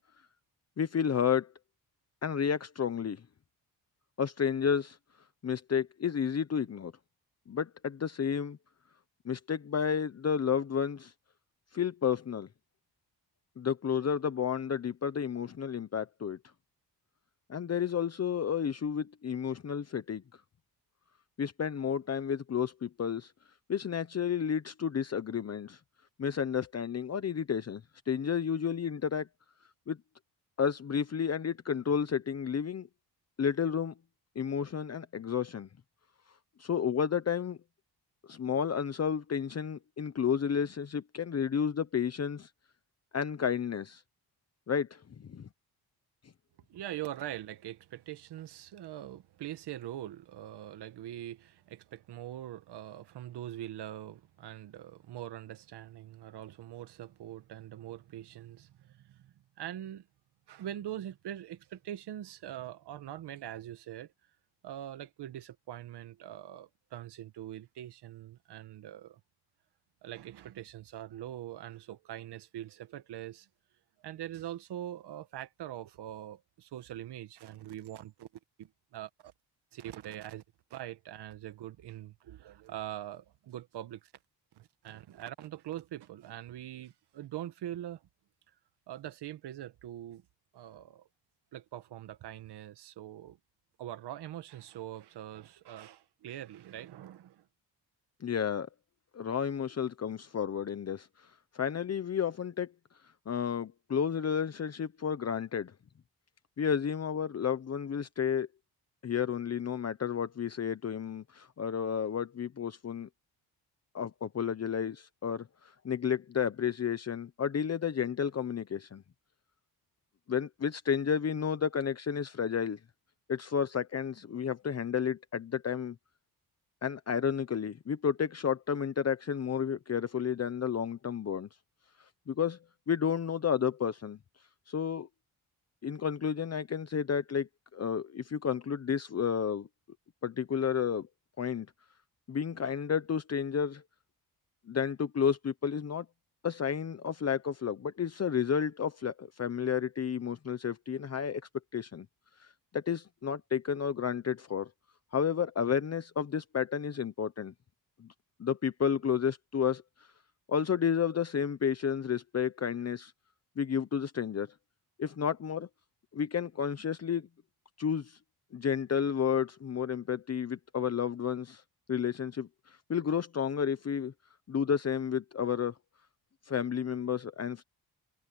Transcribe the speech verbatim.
We feel hurt and react strongly. A stranger's mistake is easy to ignore, but at the same mistake by the loved ones feel personal. The closer the bond, the deeper the emotional impact to it. And there is also a issue with emotional fatigue. We spend more time with close peoples, which naturally leads to disagreements, misunderstanding, or irritation. Strangers usually interact with us briefly and it control setting, leaving little room, emotion, and exhaustion. So over the time, small unsolved tension in close relationship can reduce the patience and kindness. Right? Yeah, you're right. Like expectations uh, plays a role. Uh, like we expect more uh, from those we love, and uh, more understanding, or also more support and more patience. And when those expe- expectations uh, are not met, as you said, uh, like with disappointment uh, turns into irritation, and uh, like expectations are low, and so kindness feels effortless. And there is also a factor of uh, social image, and we want to be uh, perceived as right, as a good in uh, good public settings and around the close people, and we don't feel uh, uh, the same pressure to uh, like perform the kindness, so our raw emotions show up us uh, clearly, right? Yeah, raw emotions comes forward in this. Finally, we often take uh, close relationship for granted. We assume our loved one will stay here only, no matter what we say to him or uh, what we postpone, of apologize or neglect the appreciation or delay the gentle communication. When with stranger, we know the connection is fragile. It's for seconds. We have to handle it at the time. And ironically, we protect short term interaction more carefully than the long term bonds because we don't know the other person. So, in conclusion, I can say that, like, uh, if you conclude this uh, particular uh, point, being kinder to strangers than to close people is not a sign of lack of love, but it's a result of fla- familiarity, emotional safety, and high expectation that is not taken or granted for. However, awareness of this pattern is important. The people closest to us also deserve the same patience, respect, kindness we give to the stranger. If not more, we can consciously choose gentle words, more empathy with our loved ones. Relationship will grow stronger if we do the same with our uh, family members and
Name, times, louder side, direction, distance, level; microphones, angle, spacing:
voice 1, 0.8-1.5 2.2-3.2 4.2-5.0 5.4-6.9 7.5-8.6 9.2-11.1 11.7-12.5 13.6-16.4 17.5-20.2 21.4-23.3 23.7-25.8 26.2-29.3 29.9-30.0 30.6-32.9 33.4-33.9 34.3-35.7 36.6-37.6 38.3-42.5 43.1-44.0 44.7-45.5 98.2-98.7 99.1-101.1 101.5-102.7 103.3-105.7 106.6-108.5 109.0-113.1 113.9-119.0 120.3-122.8 123.3-126.0 126.8-131.5 132.3-132.6 132.9-134.2 134.7-135.1 135.8-139.7 140.2-141.1 141.4-141.7 142.3-143.8 144.7-146.1 146.4-151.4 151.7-152.1 152.4-154.7 155.1-157.5 158.0-158.1 158.4-159.8 160.5-163.1 163.6-164.5 165.0-165.7 166.1-167.3 167.8-168.2 168.5-171.6 171.9-174.1 174.5-175.7 176.5-177.6, left 7 dB, 40° left, 1.0 m, -31 dB
voice 2, 46.7-60.1 60.5-64.1 64.6-69.2 70.0-73.5 74.0-78.3 78.6-79.3 79.7-80.4 80.7-84.1 84.5-88.0 88.9-90.2 90.5-91.1 91.5-93.4 93.8-97.4, right 12 dB, 85° right, 1.5 m, -43 dB
cardioid pair, 105°, 39 cm